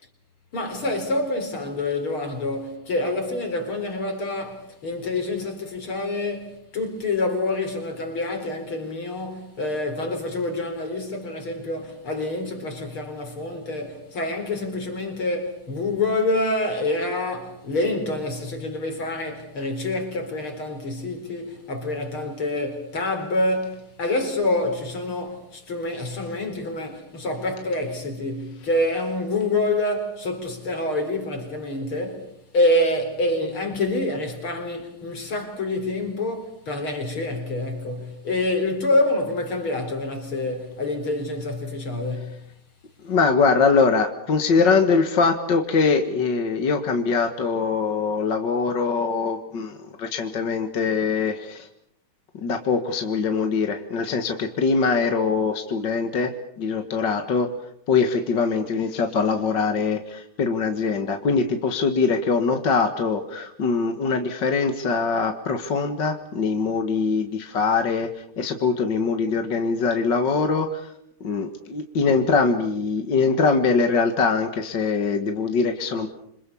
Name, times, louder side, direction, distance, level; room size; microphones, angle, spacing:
voice 1, 0.5-42.4, left 2 dB, 75° left, 5.3 m, -27 dB
voice 2, 43.0-49.7 50.0-51.7 52.4-56.3 56.6-57.5 57.9-70.9 71.2-76.1, left 4 dB, 55° left, 2.2 m, -22 dB
28.0 x 26.5 x 7.0 m
omnidirectional pair, 2.3 m